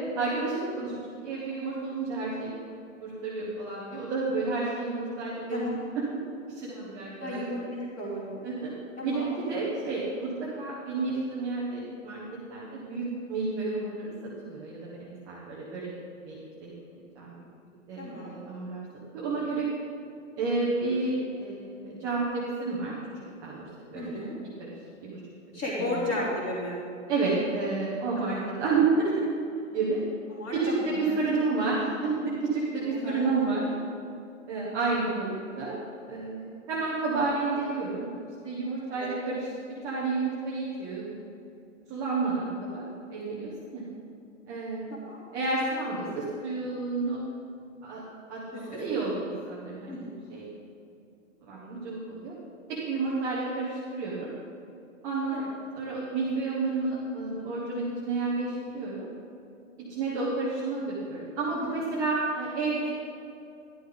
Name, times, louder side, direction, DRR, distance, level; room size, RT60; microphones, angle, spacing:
voice 1, 0.2-0.9 1.2-2.7 3.0-5.7 6.5-7.4 8.4-8.7 9.0-12.2 12.5-14.1 14.4-15.9 16.2-16.7 17.2-17.3 17.9-18.8 19.1-19.7 20.4-22.9 23.4-24.1 24.6-24.7 25.0-25.2 25.8-26.2 27.1-29.1 29.7-30.0 30.5-33.7 34.5-35.8 36.1-38.1 38.4-39.5 39.8-41.1 41.9-42.8 43.1-43.9 44.5-44.9 45.3-47.2 47.8-48.0 48.3-50.0 50.3-50.5 51.4-52.3 52.7-54.3 55.0-55.4 55.7-59.1 59.8-62.9, right 3 dB, 10° right, -7 dB, 0.7 m, -30 dB
voice 2, 7.2-8.4 9.0-9.3 18.0-18.3 23.9-24.3 25.5-26.7 28.1-28.4 30.3-31.0 32.9-33.2 38.9-39.1 45.0-45.2 48.5-48.8 49.9-50.1 55.3-55.5 61.6-61.8, left 1 dB, 20° left, -7 dB, 3.0 m, -34 dB
12.0 x 11.5 x 3.9 m, 2.6 s
hypercardioid pair, 170°, 39 cm